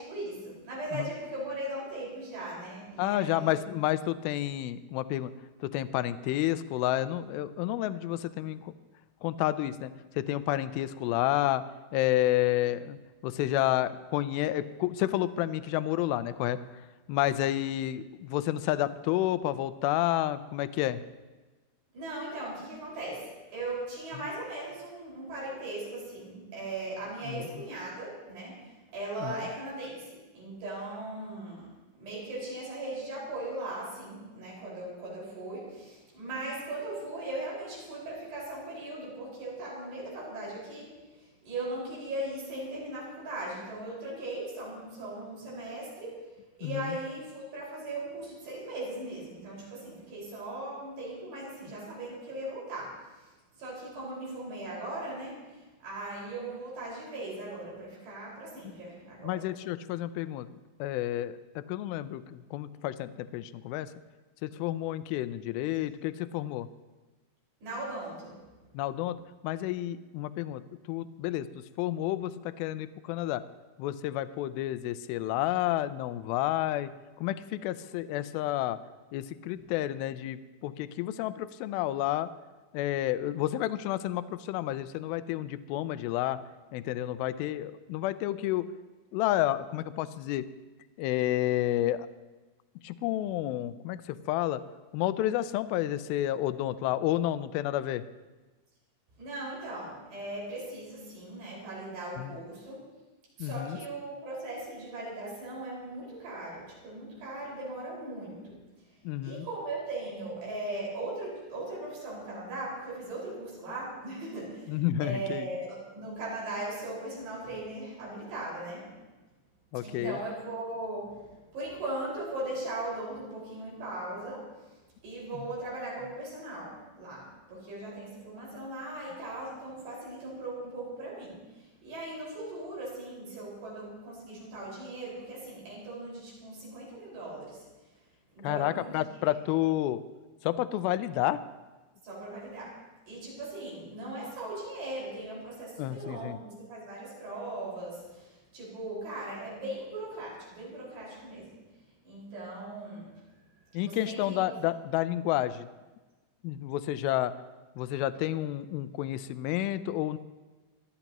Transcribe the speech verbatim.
Isso. Na verdade é porque eu morei lá um tempo já, né? Ah, já, mas, mas tu tem uma pergunta, tu tem parentesco lá, eu não, eu, eu não lembro de você ter me contado isso, né? Você tem um parentesco lá, é, você já conhece, você falou pra mim que já morou lá, né, correto? Mas aí você não se adaptou para voltar, como é que é? Não, então, o que, que acontece? Eu tinha mais ou menos um, um parentesco, assim, é, a minha ex-cunhada, né, ela é canadense, então meio que eu tinha essa rede de apoio lá, assim, né, quando eu, quando eu fui, mas quando eu fui, eu realmente fui para ficar só um período, porque eu estava no meio da faculdade aqui, e eu não queria ir sem terminar a faculdade, então eu troquei só, só um semestre, e aí fui para fazer um curso de seis meses mesmo, então tipo assim, fiquei só um tempo, mas assim, já sabendo que eu ia voltar. Só que como eu me formei agora, né, aí eu vou voltar de vez agora, para ficar para sempre. Agora. Mas deixa eu te fazer uma pergunta, é, é porque eu não lembro, como faz tanto tempo que a gente não conversa, você se formou em quê? No direito? O que que você formou? Na Odonto. Na Odonto? Mas aí, uma pergunta, tu, beleza, tu se formou, você está querendo ir para o Canadá, você vai poder exercer lá, não vai? Como é que fica esse, essa, esse critério, né, de, porque aqui você é uma profissional, lá, é, você vai continuar sendo uma profissional, mas você não vai ter um diploma de lá, entendeu? Não vai ter, não vai ter o que, o, lá, como é que eu posso dizer, é... Tipo, um, como é que você fala? Uma autorização para exercer odonto lá, ou não, não tem nada a ver? Não, então, é preciso sim, né, validar o curso, só uhum. que o processo de validação é muito caro, tipo, é muito caro e demora muito. Uhum. E como eu tenho é, outra, outra profissão no Canadá, porque eu fiz outro curso lá, é, no Canadá eu sou personal trainer habilitada, né? Okay. Então eu vou... Por enquanto, eu vou deixar o odonto um pouquinho em pausa e vou trabalhar como personal lá, porque eu já tenho essa informação lá e tal, então facilita um pouco, um pouco pra mim. E aí, no futuro, assim, se eu, quando eu conseguir juntar o dinheiro, porque assim, é em torno de tipo uns cinquenta mil dólares. Caraca, então, pra, pra tu... Só pra tu validar? Só pra validar. E tipo assim, não é só o dinheiro, tem um processo ah, sim, longo, sim. Você faz várias provas. Tipo, cara, é bem burocrático, bem burocrático mesmo. Então... Em questão tem... da, da, da linguagem, você já, você já tem um, um conhecimento ou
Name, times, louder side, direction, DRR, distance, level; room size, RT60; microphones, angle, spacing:
voice 1, 0.0-3.6 21.9-28.5 28.9-31.7 32.0-40.9 41.2-46.2 46.6-52.9 53.6-55.4 55.8-59.5 67.6-68.3 99.2-102.8 103.4-108.6 109.2-118.8 119.8-124.4 125.0-137.7 138.4-139.0 142.0-142.7 143.1-151.6 152.0-153.1 153.8-154.6, right 2 dB, 90° right, -6 dB, 7.3 m, -38 dB
voice 2, 3.0-5.3 5.6-8.7 9.2-9.9 10.2-11.6 11.9-13.0 13.2-16.6 17.1-21.0 27.3-27.5 29.2-29.4 46.6-47.0 59.2-60.5 60.8-63.9 64.4-66.7 68.7-69.2 69.4-70.6 70.9-73.4 73.8-76.9 77.2-78.8 79.1-82.3 82.7-86.4 86.7-88.7 89.1-90.5 91.0-92.1 92.8-94.6 94.9-98.0 102.2-102.4 103.4-103.8 109.0-109.5 114.7-115.5 119.7-120.2 125.4-125.5 138.4-140.0 140.4-141.4 145.8-146.4 153.7-155.7 156.4-157.3 157.8-160.2, left 14 dB, 80° left, 14 dB, 2.2 m, -30 dB
22.5 x 13.0 x 3.0 m, 1.2 s
omnidirectional pair, 4.6 m